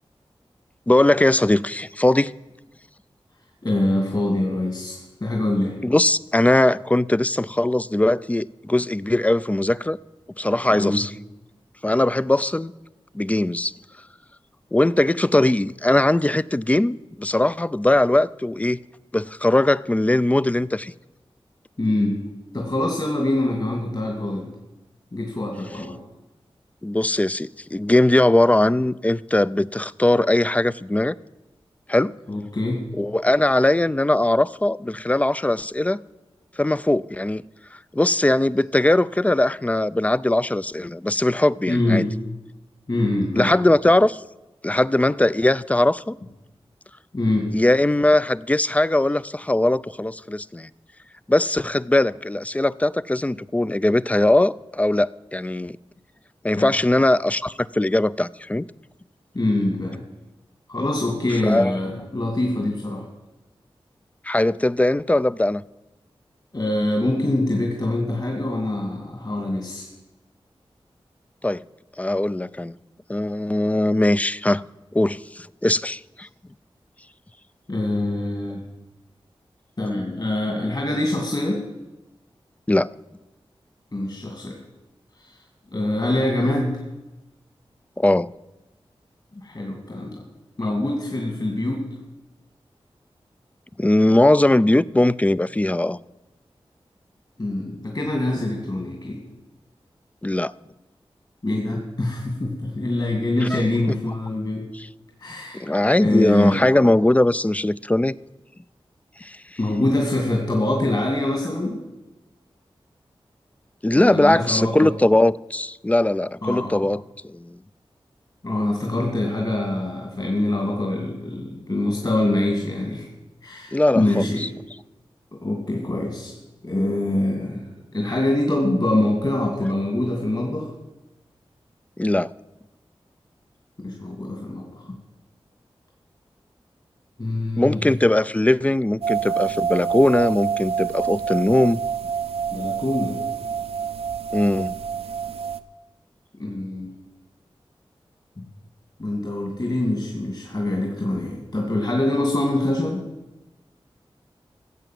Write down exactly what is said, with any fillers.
بقول لك ايه يا صديقي؟ فاضي؟ آه، فاضي يا ريس، في حاجة ولا ايه؟ بص، انا كنت لسه مخلص دلوقتي جزء كبير قوي في المذاكره، وبصراحه عايز افصل. مم. فانا بحب افصل بجيمز، وانت جيت في طريقي. انا عندي حته جيم بصراحه بتضيع الوقت وايه، بتخرجك من اللي- المود اللي انت فيه. مم. طب خلاص يلا بينا، انا كمان كنت قاعد فاضي. جيت في وقتك طبعا. بص يا سيدي، الجيم دي عباره عن انت بتختار اي حاجه في دماغك. حلو. اوكي. وانا عليا ان انا اعرفها من خلال عشر اسئله فما فوق يعني. بص يعني بالتجارب كده، لا احنا بنعدي العشر اسئله بس بالحب يعني عادي. مم. مم. لحد ما تعرف، لحد ما انت يا هتعرفها، مم. يا اما هتجس حاجه واقول لك صح او غلط وخلاص خلصنا يعني. بس خد بالك الاسئله بتاعتك لازم تكون اجابتها يا اه او لا يعني. ما ينفعش ان انا اشرح لك في الاجابه بتاعتي، فهمت؟ مم. فاهم. خلاص اوكي، آه، لطيفة دي بصراحة. فحابب تبدا انت ولا ابدا انا؟ آه، ممكن تبيك، طب انت حاجة وانا احاول اجس. طيب اقول لك انا. آه ماشي، ها قول، اسال. آه، تمام. آه، الحاجة دي شخصية؟ لا. مش شخصية. آه، هل هي جماد؟ اه. حلو الكلام ده. موجود في ال- في البيوت؟ معظم البيوت ممكن يبقى فيها اه. مم. ده كده جهاز الكترونيكي؟ لا. ايه ده؟ ايه اللي هيجي- إيه اللي مش هيجيبه في معرض البيت؟ عادي، آه، آه، حاجة موجودة بس مش إلكترونية. موجودة في في الطبقات العالية مثلا؟ لا ولا بالعكس، كل طبقة؟ الطبقات. لا لا لا، كل اه. الطبقات. اه، انا افتكرت حاجة، فاهمني، لها علاقة بال- بال- بالمستوى المعيشي يعني. لا لا خالص. ماشي. اوكي كويس. آه، الحاجة دي طب موقعها بتبقى موجودة في المطبخ؟ لا. مش موجودة في المطبخ. مم. ممكن تبقى في الليفينج، ممكن تبقى في البلكونة، ممكن تبقى في أوضة النوم. بلكونة. مم. مم. وانت قلت لي مش مش حاجة إلكترونية، طب الحاجة دي مصنوعة من خشب؟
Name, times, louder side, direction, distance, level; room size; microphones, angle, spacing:
voice 1, 0.9-2.3 5.8-10.0 10.4-11.1 11.8-12.7 13.1-13.7 14.7-18.8 19.1-20.9 26.8-31.1 31.9-32.1 32.9-36.0 36.6-37.4 37.9-42.0 43.4-44.2 44.6-46.2 47.5-50.7 51.3-55.8 56.4-58.7 61.4-61.8 64.2-65.6 71.4-71.6 72.0-72.8 73.1-74.6 74.9-76.3 82.7-82.9 88.0-88.3 93.8-96.0 100.2-100.5 103.5-103.6 103.9-104.0 104.7-104.9 105.5-108.2 109.2-109.4 113.8-117.0 117.3-117.6 123.7-124.3 132.0-132.3 137.6-141.8 144.3-144.7, left 1 dB, 15° left, 0.3 m, -20 dB
voice 2, 3.6-5.8 10.7-11.0 21.8-22.2 22.5-24.5 25.1-26.0 32.3-32.8 41.7-42.1 42.9-43.5 47.1-47.5 56.6-56.7 59.3-60.0 60.7-63.1 66.5-69.9 77.7-78.6 79.8-81.6 83.9-84.6 85.2-85.3 85.7-86.8 89.3-90.2 90.6-91.8 97.4-99.2 101.4-104.7 105.2-106.7 109.6-111.8 113.9-114.9 116.4-116.9 118.4-123.1 123.4-124.5 125.3-126.4 126.6-130.7 133.8-134.9 137.2-137.8 142.5-143.2 146.4-146.9 148.4-148.5 149.0-153.1, left 1 dB, 45° left, 2.6 m, -24 dB
sound 1, 139.0-145.6, right 7 dB, 80° right, 0.6 m, -27 dB
15.0 x 8.0 x 7.7 m
wide cardioid pair, 80°, 10 cm